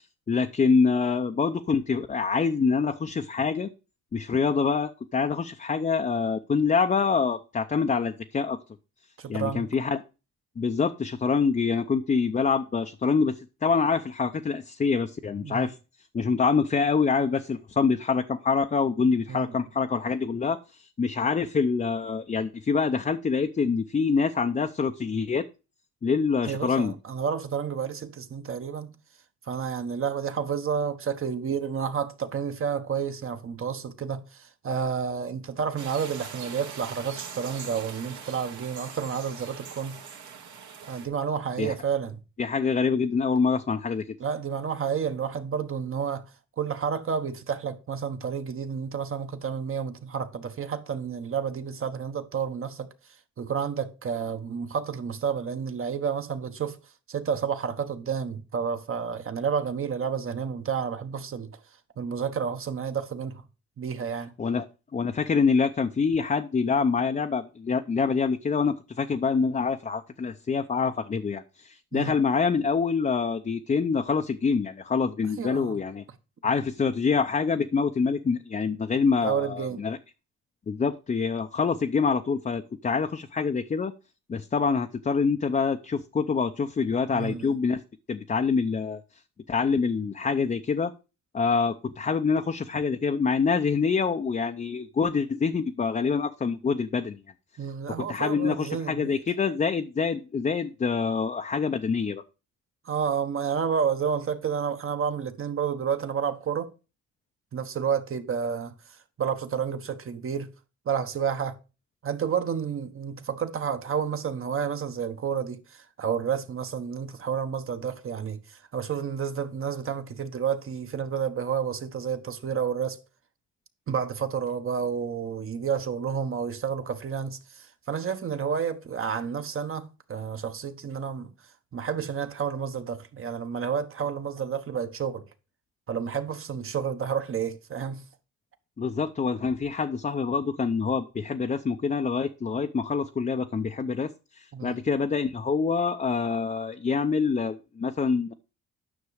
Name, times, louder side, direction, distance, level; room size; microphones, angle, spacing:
voice 1, 0.3-3.7 4.1-8.6 9.3-10.0 10.6-13.3 13.6-15.7 16.1-25.5 26.0-26.9 41.6-41.7 42.4-44.0 64.4-64.6 64.9-76.0 76.4-80.0 80.7-83.9 84.3-87.8 88.1-89.0 89.5-90.9 91.3-97.2 98.0-102.2 138.8-148.3, left 5 dB, 25° left, 0.6 m, -26 dB
voice 2, 9.2-9.7 15.4-15.7 19.3-19.6 26.5-28.9 29.5-40.0 40.8-42.2 44.2-46.3 46.6-52.9 53.4-56.8 57.1-61.6 62.0-63.4 63.8-64.3 71.9-72.1 75.4-75.8 79.2-79.8 87.1-87.6 97.6-99.2 102.8-106.7 107.5-110.5 110.8-111.6 112.0-123.0 123.9-131.3 131.7-135.2 135.9-138.1 144.5-144.8, right 7 dB, 45° right, 1.2 m, -30 dB
sound 1, 35.8-41.1, right 7 dB, 75° right, 2.0 m, -42 dB
9.7 x 6.0 x 4.9 m
cardioid pair, 90°, 30 cm